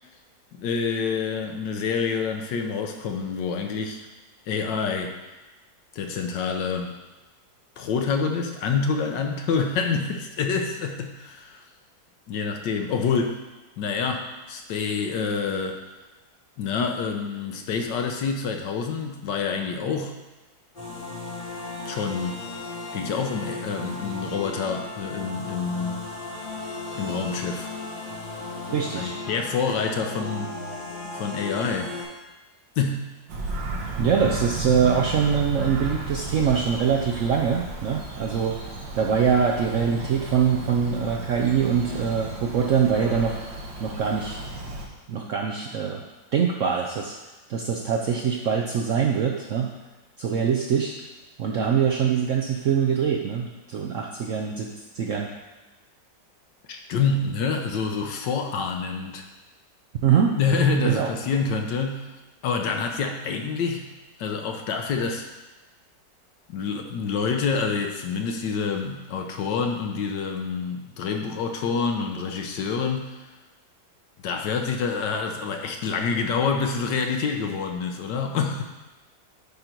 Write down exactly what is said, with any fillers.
äh, eine Serie oder ein Film rauskommen, wo eigentlich A I der zentrale Protagonist, Antagon- Antagonist ist. Je nachdem. Obwohl, naja, Spa- äh, na, ähm, Space Odyssey zweitausend war ja eigentlich auch schon, geht ja auch um äh, einen Roboter äh, im, im, im Raumschiff. Richtig. Der Vorreiter von, von A I. Ja, das ist äh, auch schon ein, ein beliebtes Thema, schon relativ lange. Ne? Also da war ja die Realität von, von äh, K I und äh, Robotern war ja dann noch, noch gar nicht, noch gar nicht äh, denkbar, dass das, dass das tatsächlich bald so sein wird, ne? So realistisch. Und da haben wir ja schon diese ganzen Filme gedreht, ne? So in den achtzigern, siebzigern. Stimmt, ne? So, so vorahnend, mhm. dass genau. Das passieren könnte. Aber dann hat es ja eigentlich, also auch dafür, dass Leute, also jetzt zumindest diese Autoren und diese Drehbuchautoren und Regisseure, dafür hat sich das, hat es aber echt lange gedauert, bis es Realität geworden ist, oder?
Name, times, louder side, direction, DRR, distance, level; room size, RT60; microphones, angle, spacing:
voice 1, 0.5-4.1 4.5-5.1 5.9-7.0 7.8-11.6 12.3-13.4 13.8-15.8 16.6-20.1 21.8-22.4 22.9-26.1 27.0-27.7 29.0-30.5 31.1-31.9 32.8-33.1 56.7-59.3 60.4-62.1 62.4-63.8 64.2-65.2 66.5-73.1 74.2-78.6, left 5 dB, 75° left, 4 dB, 1.4 m, -27 dB
sound 1, 20.7-32.0, left 2 dB, 25° left, 2.6 m, -35 dB
voice 2, 28.7-29.1 34.0-38.6 38.9-43.4 43.8-44.4 45.1-46.0 46.3-47.1 47.5-49.7 50.2-50.9 51.4-54.7 54.9-55.3 60.0-60.3 60.8-61.1, right 7 dB, 70° right, 0 dB, 0.7 m, -23 dB
Bird vocalization bird call bird song, 33.3-44.8, right 2 dB, 85° right, 1.7 m, -34 dB
9.1 x 3.9 x 4.5 m, 1.1 s
omnidirectional pair, 2.0 m